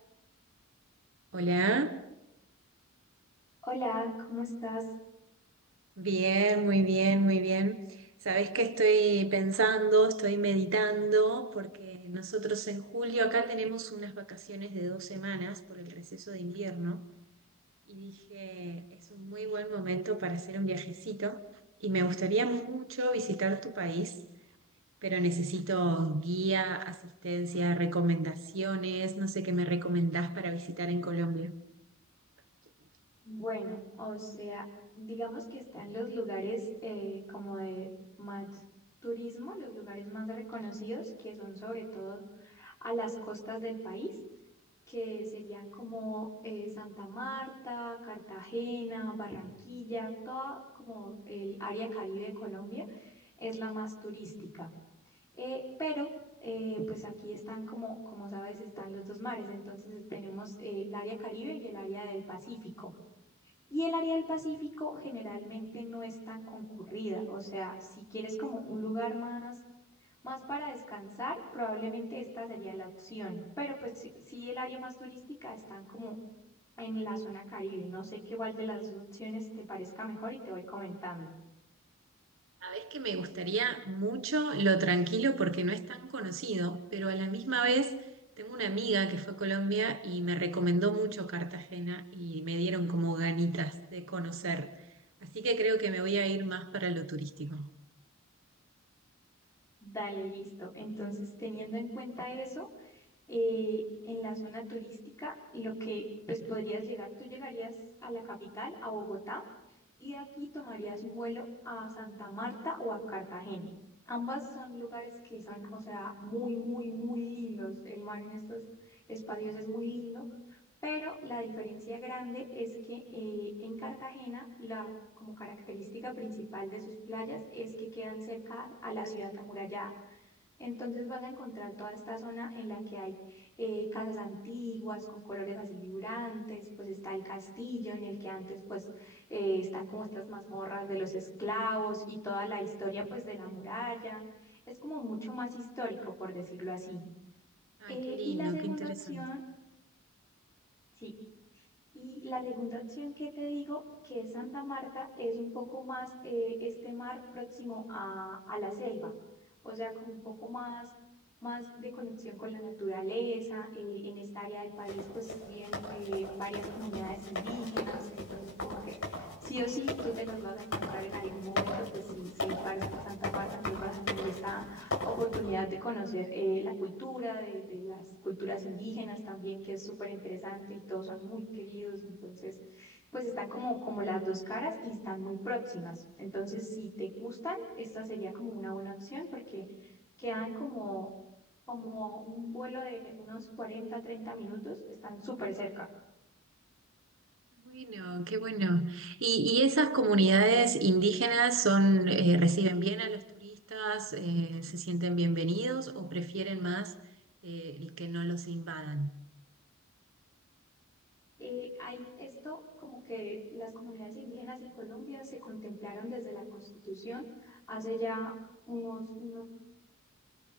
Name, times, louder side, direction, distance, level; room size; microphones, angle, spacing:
voice 1, 1.3-1.9 6.0-17.0 17.9-18.8 19.1-21.4 21.8-24.1 25.0-27.0 27.2-31.5 82.6-88.0 88.4-94.7 95.2-97.7 147.8-149.3 197.6-206.9 207.4-209.1, right 3 dB, 70° right, 1.1 m, -30 dB
voice 2, 3.6-4.9 33.2-34.6 34.9-37.9 38.2-38.6 39.0-44.1 44.9-54.7 55.4-56.1 56.4-62.9 63.7-69.5 70.2-76.2 76.8-81.3 99.8-107.7 108.0-109.4 110.0-113.7 114.1-118.6 118.9-120.2 120.5-124.9 125.2-130.2 130.6-147.0 147.9-149.4 151.0-151.1 151.9-159.1 159.6-160.9 161.4-189.9 190.2-191.1 191.7-195.9 211.4-218.3 218.7-219.4, equal, 15° left, 5.0 m, -39 dB
sound 1, 164.9-175.4, left 1 dB, 75° left, 7.8 m, -37 dB
28.5 x 27.5 x 4.1 m
head